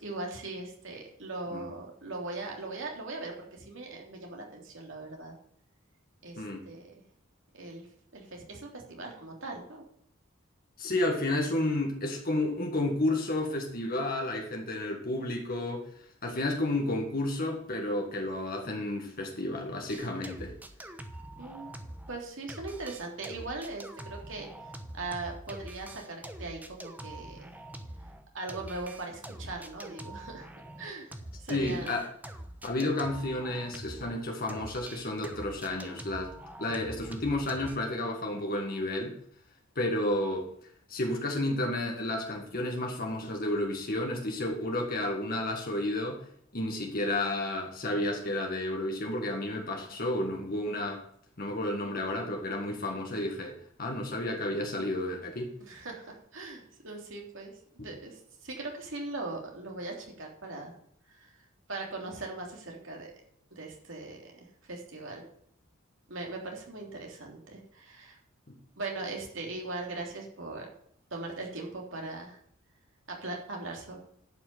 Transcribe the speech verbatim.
Igual sí, este, Mm, lo, lo voy a, lo voy a, lo voy a ver porque sí me, me llamó la atención, la verdad. mm. Este, el, el fes- es un festival como tal, ¿no? Sí, al final es un, es como un concurso, festival, hay gente en el público. Al final es como un concurso, pero que lo hacen festival, básicamente. Mm, pues sí, suena interesante. Igual, este, creo que ah, podría sacar de ahí como que algo nuevo para escuchar, ¿no? Digo, Sí, sería... ha, ha habido canciones que se han hecho famosas que son de otros años. La, la de estos últimos años parece que ha bajado un poco el nivel, pero si buscas en internet las canciones más famosas de Eurovisión, estoy seguro que alguna la has oído y ni siquiera sabías que era de Eurovisión, porque a mí me pasó, no hubo una, no me acuerdo el nombre ahora, pero que era muy famosa y dije, ah, no sabía que había salido de aquí. No, sí, pues, de- sí creo que sí lo, lo voy a checar para, para conocer más acerca de, de este festival. Me, me parece muy interesante. Bueno, este, igual gracias por tomarte el tiempo para hablar, hablar so-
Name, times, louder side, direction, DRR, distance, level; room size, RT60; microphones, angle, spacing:
voice 1, 0.0-5.3 6.2-7.0 7.5-7.9 8.1-9.8 21.4-21.7 22.1-24.5 24.9-27.5 28.3-30.5 30.8-31.1 31.4-31.9 55.6-60.7 61.1-61.3 61.7-63.1 63.5-65.2 66.1-68.2 68.8-70.7 71.1-72.4 73.1-74.0, right 2 dB, 70° right, 0 dB, 3.2 m, -40 dB
voice 2, 6.4-6.7 10.8-15.9 16.2-20.5 31.5-32.1 32.6-36.3 36.6-39.2 39.8-40.5 40.9-46.3 46.5-51.0 51.4-55.5 57.8-57.9 68.5-68.6, left 1 dB, 45° left, 1 dB, 1.7 m, -31 dB
sound 1, 19.9-22.2 22.5-34.2 34.5-37.8, right 1 dB, 10° right, 1.0 m, -45 dB
11.0 x 6.1 x 6.8 m, 0.66 s
head